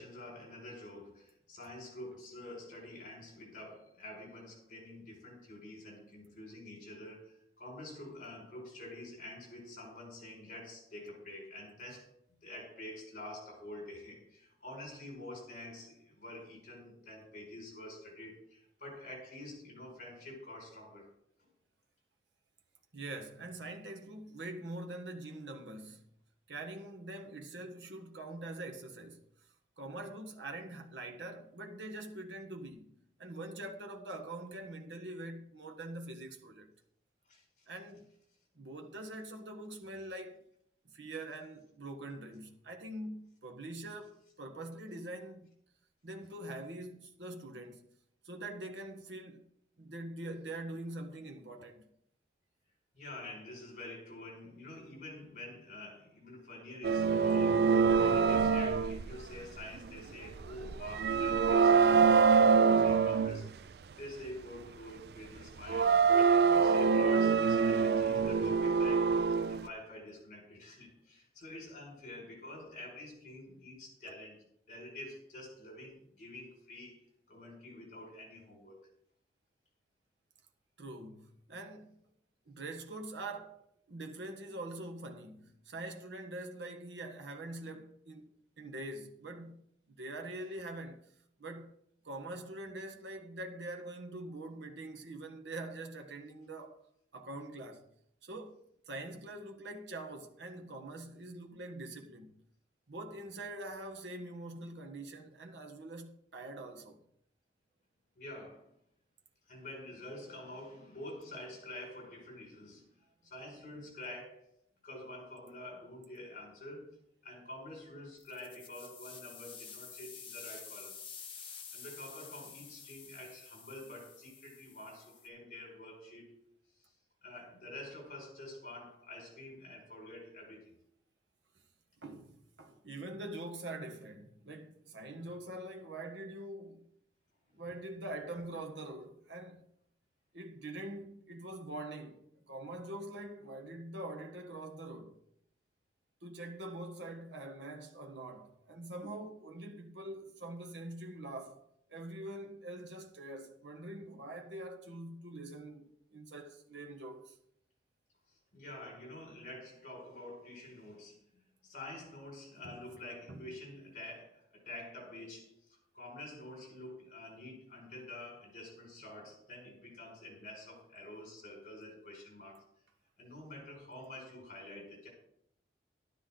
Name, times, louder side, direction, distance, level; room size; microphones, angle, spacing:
voice 1, 0.0-21.1 37.3-37.7 52.9-63.5 63.9-69.2 69.5-77.0 77.3-78.9 108.2-108.7 109.5-114.5 114.8-121.4 121.7-126.3 126.7-126.9 127.2-130.7 137.5-137.6 158.3-161.2 161.6-172.6 173.2-175.1, left 1 dB, 45° left, 5.7 m, -48 dB
voice 2, 22.9-26.0 26.5-29.3 29.8-32.9 33.2-36.7 37.7-38.1 38.5-40.5 40.9-45.5 46.0-47.9 48.2-49.4 49.8-51.8 80.8-82.0 82.5-83.6 83.9-88.3 88.6-91.0 91.4-91.7 92.0-96.8 97.1-97.9 98.2-98.6 98.9-102.3 102.9-107.0 132.0-136.9 137.5-139.7 140.3-145.2 146.2-151.6 151.9-157.3 162.6-162.8 163.3-163.4, right 1 dB, 90° right, 1.5 m, -44 dB
sound 1, 56.8-59.8 60.4-63.5 65.7-69.7, right 5 dB, 65° right, 0.4 m, -25 dB
sound 2, 118.2-125.3, left 6 dB, 30° left, 1.5 m, -50 dB
12.5 x 12.0 x 3.9 m
head